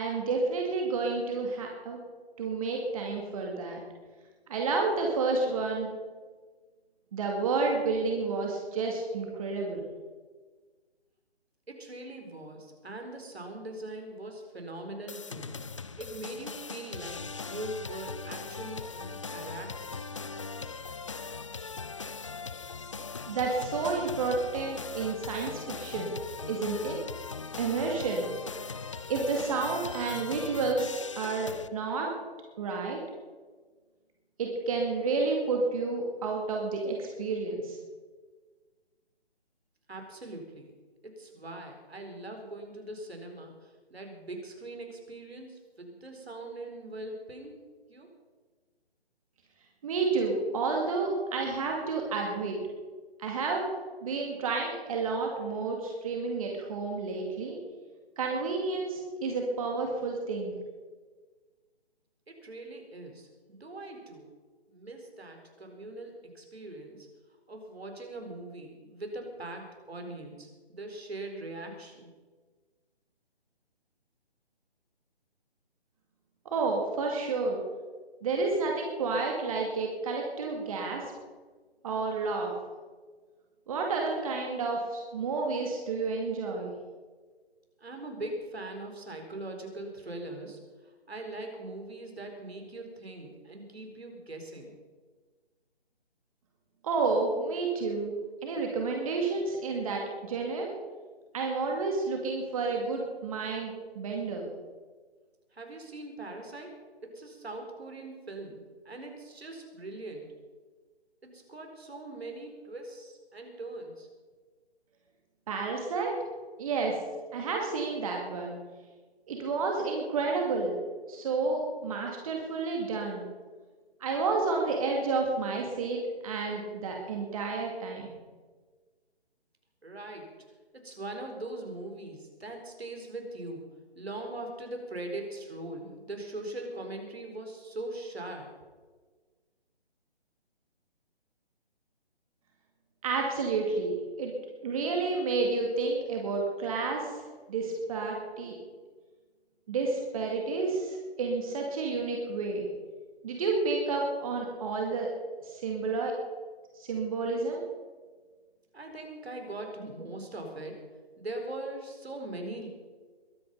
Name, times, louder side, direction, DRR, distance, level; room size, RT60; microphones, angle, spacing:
voice 1, 0.0-2.0 2.4-3.8 4.5-5.9 7.1-9.8 23.3-26.2 26.5-27.0 27.6-28.3 29.1-32.1 32.6-33.0 34.4-37.8 49.8-52.6 53.2-53.6 54.0-57.6 58.2-60.5 76.5-77.6 78.2-81.0 81.8-82.5 83.7-86.7 96.8-98.1 98.4-100.7 101.3-104.5 115.5-116.1 116.6-117.0 117.3-118.6 119.3-120.8 121.1-123.2 124.0-128.1 143.0-144.3 144.6-147.2 147.5-148.6 149.7-152.7 153.2-155.1 155.4-156.1 156.7-157.6, right 4 dB, 35° right, 1 dB, 2.2 m, -30 dB
voice 2, 11.7-15.5 16.0-20.2 39.9-40.6 41.0-47.6 47.9-48.1 62.3-64.3 64.7-67.1 67.5-72.1 87.8-90.6 91.1-94.7 105.5-110.3 111.2-114.1 129.8-130.3 130.8-138.5 158.7-160.8 161.2-162.7, right 2 dB, 70° right, 3 dB, 4.4 m, -41 dB
sound 1, 15.1-31.7, left 4 dB, 30° left, 0.5 m, -40 dB
22.0 x 9.6 x 5.5 m, 1.4 s
figure-of-eight pair, 145°, 32 cm